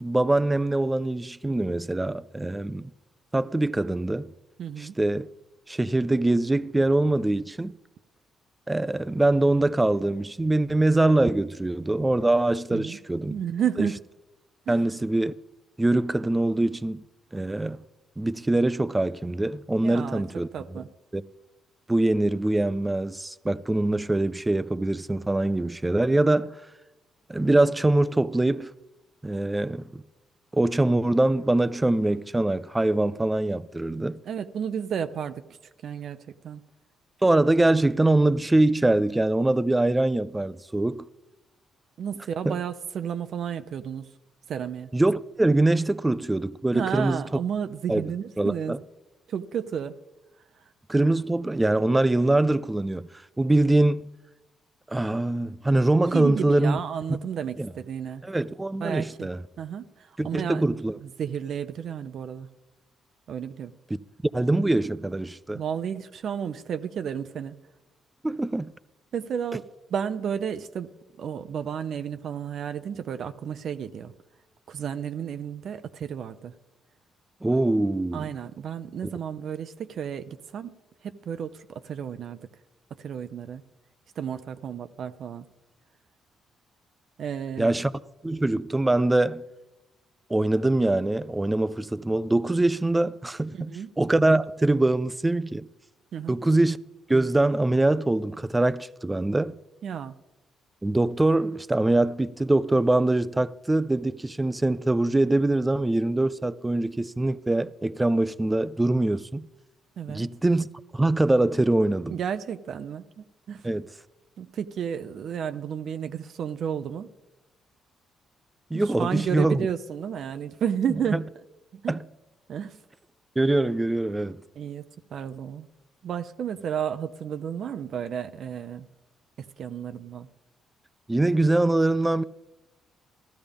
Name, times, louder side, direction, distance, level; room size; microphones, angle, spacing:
voice 1, 0.0-2.9 3.3-4.3 4.8-5.3 5.7-7.8 8.7-13.4 13.8-13.9 14.7-15.3 15.8-17.0 17.3-17.8 18.2-20.8 21.1-21.2 21.9-26.6 27.3-28.7 29.2-30.0 30.5-34.2 37.2-41.1 42.5-42.6 44.9-47.2 47.9-48.0 48.4-48.8 50.9-53.1 53.4-54.0 54.9-56.8 57.1-57.2 57.6-57.7 58.2-59.4 60.2-61.0 64.3-65.6 68.2-68.7 77.4-78.3 87.6-87.9 88.2-89.4 90.3-95.7 96.3-96.8 97.1-99.6 100.8-109.5 110.1-112.2 113.6-113.9 118.7-119.7 121.1-121.2 121.9-122.0 123.4-124.4 131.1-132.2, right 2 dB, 15° right, 0.4 m, -23 dB
voice 2, 4.6-5.0 12.7-13.0 13.3-14.0 14.7-14.8 19.8-20.9 34.3-35.4 35.8-36.6 42.0-44.1 44.5-44.9 46.7-48.7 49.3-49.9 56.1-58.2 58.8-59.3 59.6-59.8 60.2-60.7 61.0-62.5 63.3-63.7 65.5-67.5 69.1-70.9 71.2-74.1 74.7-76.5 78.1-80.7 81.0-82.5 83.0-83.6 84.2-85.4 87.2-87.7 93.5-93.9 96.1-96.4 99.8-100.1 110.0-110.3 112.1-113.6 114.4-117.1 118.7-121.2 121.7-122.0 122.5-122.8 124.6-124.8 125.1-125.7 126.0-128.9 129.4-130.3, right 8 dB, 65° right, 0.6 m, -32 dB
15.0 x 12.5 x 3.5 m
cardioid pair, 90°, 0 cm